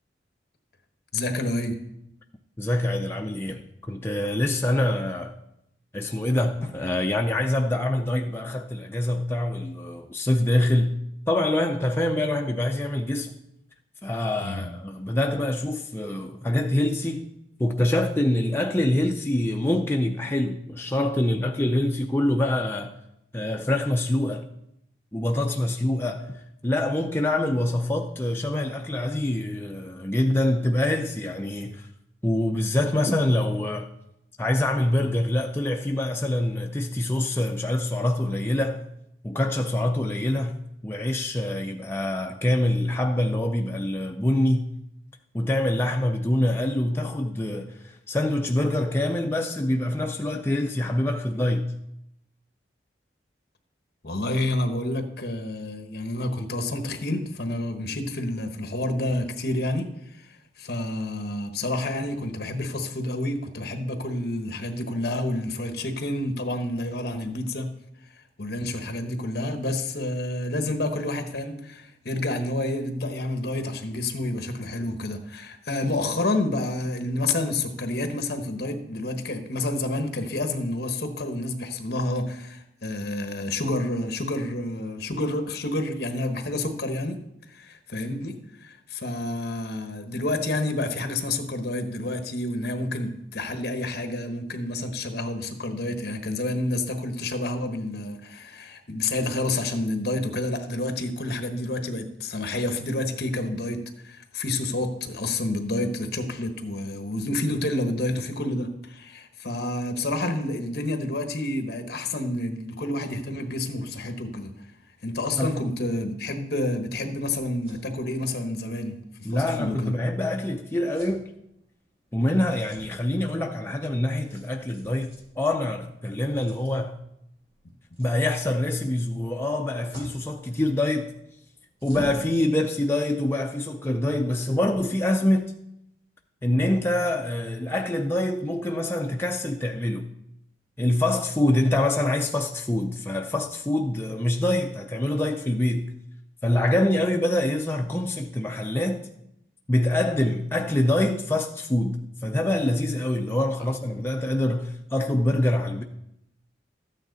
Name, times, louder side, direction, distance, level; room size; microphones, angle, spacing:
voice 1, 1.1-1.8 14.4-14.8 54.0-67.7 68.4-87.2 87.5-114.5 115.0-120.0 153.6-153.7, left 2 dB, 60° left, 1.2 m, -29 dB
voice 2, 2.6-5.3 5.9-11.0 11.3-13.4 14.0-17.3 17.6-22.9 23.3-24.5 25.1-31.9 32.2-33.9 34.4-38.8 39.2-44.7 45.3-51.7 115.4-115.5 119.2-121.3 122.1-127.0 128.0-131.1 131.8-135.5 136.4-140.1 140.8-145.9 146.4-149.0 149.7-155.8, left 1 dB, 15° left, 0.5 m, -25 dB
sound 1, 116.2-132.3, equal, 35° right, 4.5 m, -48 dB
13.0 x 9.0 x 4.0 m
head